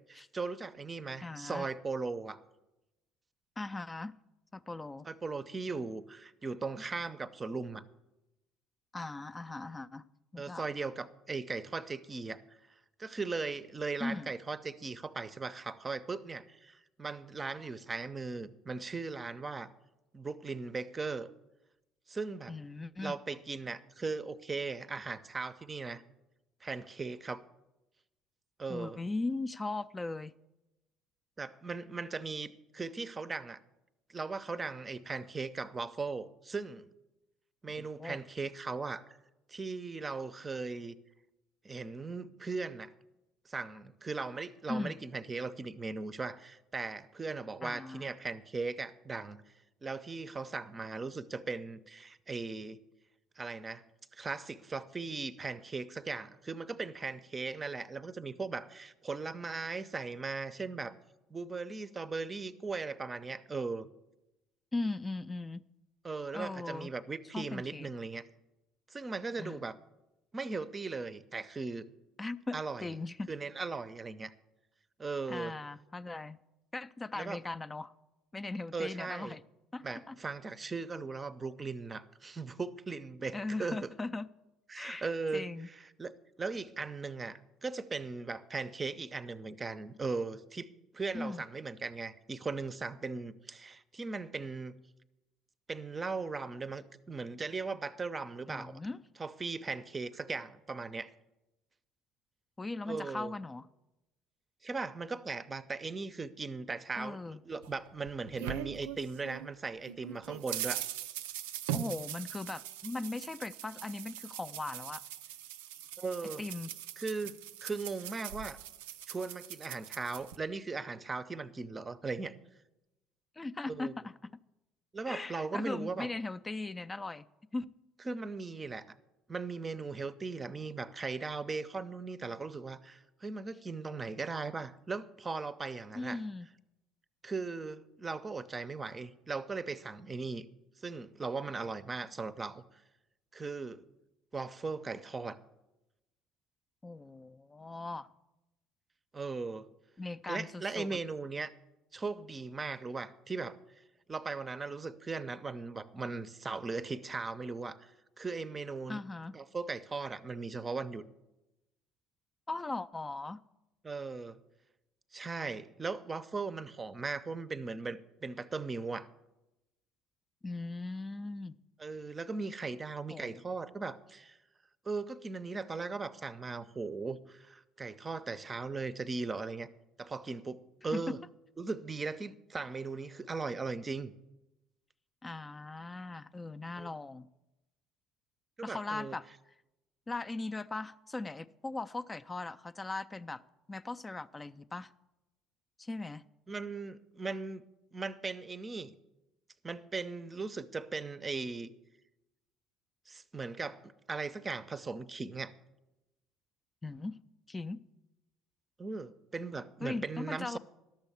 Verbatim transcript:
โจรู้จักไอ้นี่ไหมอ่ซอยาโปโลอ่ะอ่าฮะซัปโปโรซอยโปโลที่อยู่อยู่ตรงข้ามกับสวนลุมอ่ะอ่าอ่าฮะอ่าฮะเออรู้จักซอยเดียวกับไอ้ไก่ทอดเจกีอ่ะก็คือเลยเลยร้านอืมไก่ทอดเจกีเข้าไปใช่ป่ะขับเข้าไปปุ๊บเนี่ยมันร้านมันอยู่ซ้ายมือมันชื่อร้านว่าบรุกลินเบเกอร์ซึ่งแบอืบเราไปมกินน่ะคือโอเคอาหารเช้าที่นี่นะแพนเค้กครับเออ อุ้ยชอบเลยแบบมันมันจะมีคือที่เขาดังอ่ะเราว่าเขาดังไอ้แพนเค้กกับวาฟเฟิลซึ่งเมนูโอ้แพนเค้กเขาอ่ะที่เราเคยเห็นเพื่อนน่ะสั่งคือเราไม่ได้เราอืมไม่ได้กินแพนเค้กเรากินอีกเมนูใช่ป่ะแต่เพื่อนอ่ะบอกอ่ว่าที่เนี่ยแพานเค้กอ่ะดังแล้วที่เขาสั่งมารู้สึกจะเป็นไอ้อะไรนะคลาสสิกฟลัฟฟี่แพนเค้กสักอย่างคือมันก็เป็นแพนเค้กนั่นแหละแล้วมันก็จะมีพวกแบบผลไม้ใส่มาเช่นแบบ บลูเบอร์รี่สตรอเบอร์รี่กล้วยอะไรประมาณเนี้ยเอออืมอืมอืมเออแล้เออวแบบอาจจะมีแบบวิปคชอรีมมานิดบแพนเค้ก นึงอะไรเงี้ยซึ่งมันก็จะดูแบบไม่เฮลตี้เลยแต่คืออร่อ ยจริง คือเน้นอร่อยอะไรเงี้ยเอออ่าเข้าใจก็สไตล์อเมแล้วแบบริกันนะเนอะไม่เน้นเฮลตี้เน้เออใช่นอร่อย แบบฟังจากชื่อก็รู้แล้วว่าบรุกลินอะบรุกลินเบเกอร์ เออเออจริงแล้วแล้วอีกอันหนึ่งอ่ะก็จะเป็นแบบแพนเค้กอีกอันหนึ่งเหมือนกันเออที่เพื่อนอืมเราสั่งไม่เหมือนกันไงอีกคนหนึ่งสั่งเป็นที่มันเป็นเป็นเหล้ารัมด้วยมั้งเหมือนจะเรียกว่าบัตเตอร์รัมหรืออืเปล่าอะมทอฟฟี่แพนเค้กสักอย่างประมาณเนี้ยอุ้ยแล้วเอมันจะเข้ากันเหรออใช่ป่ะมันก็แปลกป่ะแต่ไอ้นี่คือกินแต่เอเช้าอแบบมันเหมือนเห็นมันมีไอติมด้วยนะมันใส่ไอติมมาข้างบนด้วยโอ้โหมันคือแบบมันไม่ใช่เบรกฟาสต์อันนี้มันคือของหวานแล้วอะเออไอติมคือคืองงมากว่าชวนมากินอาหารเช้าและนี่คืออาหารเช้าที่มันกินเหรออะไรเงี้ยเออ แล้วแบบเราก็ก็คือไม่รู้ว่าแบบไม่เน้นเฮลตี้เน้นอร่อยคือมันมีแหละมันมีเมนูเฮลตี้แหละมีแบบไข่ดาวเบคอนนู่นนี่แต่เราก็รู้สึกว่าเฮ้ยมันก็กินตรงไหนก็ได้ป่ะแล้วพอเราไปอย่างอืนั้นอ่ะมคือเราก็อดใจไม่ไหวเราก็เลยไปสั่งไอ้นี่ซึ่งเราว่ามันอร่อยมากสำหรับเราคือวอฟเฟิลไก่ทอดโอ้โหเออเมกัและนและไอเมสุดนูเนี้ยโชคดีมากรู้ป่ะที่แบบเราไปวันนั้นนะรู้สึกเพื่อนนัดวันแบบมันเสาร์หรืออาทิตย์เช้าไม่รู้อ่ะคือไอเมนูๆอ่าฮะวอฟเฟิลไก่ทอดอ่ะมันมีเฉพาะวันหยุด อ้อเหรอเออใช่แล้ววัฟเฟิลมันหอมมากเพราะมันเป็นเหมือนเป็นเป็นบัตเตอร์มิลค์อ่ะอืมเออแล้วก็มีไข่ดาวมีโอ้ไก่ทอดก็แบบเออก็กินอันนี้แหละตอนแรกก็แบบสั่งมาโหไก่ทอดแต่เช้าเลยจะดีเหรออะไรเงี้ยแต่พอกินปุ๊บเออรู้สึกดีแล้วที่สั่งเมนูนี้คืออร่อยอร่อยจริงอ่าเออน่าลอๆง แล้วเขาก็แบบเออราดแบบราดไอ้นี้ด้วยปะส่วนใหญ่ไอ้พวกวอฟเฟิลไก่ทอดอ่ะเขาจะราดเป็นแบบเมเปิลไซรัปอะไรอย่างงี้ปะใช่ไหมมันมันมันเป็นไอ้นี่มันเป็นรู้สึกจะเป็นไอเหมือนกับอะไรสักอย่างผสมขิงอ่ะ หืมขิงเออเป็นแบบเหเฮ้ยมือนเป็นแล้วมันจะน้ำซอส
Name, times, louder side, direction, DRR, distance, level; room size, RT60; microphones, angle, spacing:
voice 1, 0.1-2.4 5.0-7.8 10.4-12.4 13.0-19.7 20.1-21.3 22.1-22.5 23.0-26.0 26.6-27.4 28.6-29.0 31.4-33.6 34.1-36.9 37.6-39.2 39.5-41.0 41.6-42.9 43.5-49.4 49.8-52.8 53.4-53.8 54.1-61.0 61.3-63.9 66.0-68.2 68.9-69.7 70.3-71.9 72.5-72.9 73.3-74.3 75.0-75.5 77.1-77.4 78.7-79.4 79.8-83.9 84.7-86.1 86.4-90.7 90.9-94.7 95.7-98.8 99.2-101.1 102.8-103.3 104.6-110.8 116.0-116.4 117.0-117.4 117.6-118.6 119.1-122.3 123.7-123.9 124.9-126.1 128.1-128.9 129.3-136.2 137.2-140.5 140.8-142.6 143.3-143.8 144.3-145.4 149.1-149.7 150.3-151.5 151.9-153.6 154.1-159.0 159.3-161.0 163.8-164.4 165.1-169.1 171.8-174.4 174.9-179.7 180.0-181.2 181.6-184.1 186.8-186.9 188.6-189.2 196.5-197.6 197.9-198.9 199.6-201.7 203.1-205.5 208.8-210.6, right 4 dB, 25° right, 13 dB, 0.7 m, -38 dB
voice 2, 1.2-1.7 3.6-4.1 4.5-5.1 8.9-10.0 10.3-10.7 14.0-14.3 22.5-23.2 28.7-30.3 37.8-38.2 44.7-45.0 47.6-48.1 64.7-65.6 66.3-66.9 67.3-67.9 69.4-69.6 72.2-73.3 75.3-76.4 76.7-77.9 78.3-79.4 79.7-80.2 83.3-84.3 84.7-85.1 85.3-85.7 91.1-91.4 98.5-99.0 102.6-103.7 107.0-107.4 111.7-115.0 116.4-116.7 123.4-124.3 125.1-127.3 127.5-127.7 135.9-136.5 146.8-148.1 150.0-151.0 158.9-159.4 162.5-163.4 170.4-171.5 173.1-173.4 180.9-181.2 185.2-187.3 188.6-189.3 190.1-193.4 193.7-194.9 195.8-196.2 206.8-207.2 207.5-207.8 209.8-210.6, left 3 dB, 20° left, 12 dB, 0.5 m, -39 dB
sound 1, 107.6-109.5 109.8-120.4, right 11 dB, 75° right, 0.4 m, -42 dB
12.0 x 7.1 x 7.0 m, 0.96 s
figure-of-eight pair, 55°, 0 cm